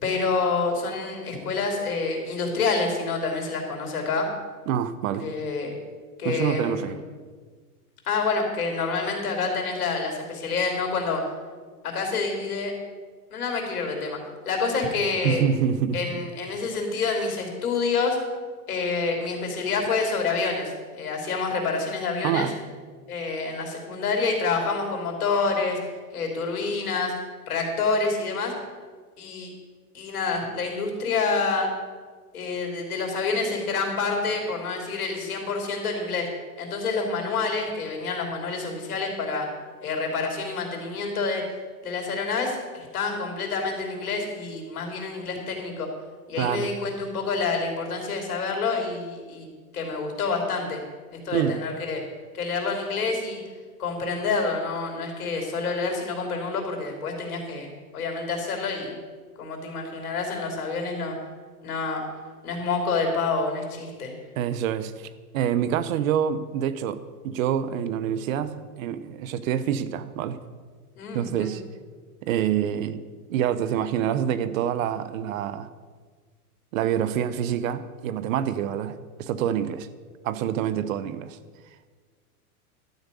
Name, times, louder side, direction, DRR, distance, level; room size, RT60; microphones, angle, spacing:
voice 1, 0.0-4.3 5.2-5.7 6.2-6.9 8.0-11.2 11.8-12.7 13.3-14.2 14.4-15.4 15.9-18.2 18.7-22.5 23.1-25.8 26.1-27.1 27.5-28.5 29.2-29.5 29.9-31.7 32.3-36.3 36.6-39.5 39.8-41.4 41.8-45.9 46.3-50.8 51.2-52.0 52.3-53.4 53.8-58.9 59.4-61.2 61.6-62.1 62.4-64.1 71.0-71.5, left 4 dB, 75° left, 2 dB, 3.1 m, -27 dB
voice 2, 4.7-5.3 6.2-7.0 15.2-16.2 22.2-22.5 46.4-46.7 51.3-51.6 64.4-65.1 65.3-70.4 71.1-71.6 72.2-73.0 73.3-75.7 76.7-79.9 80.2-81.4, right 9 dB, 60° right, 14 dB, 0.9 m, -26 dB
12.0 x 5.1 x 8.3 m, 1.5 s
hypercardioid pair, 135°, 45 cm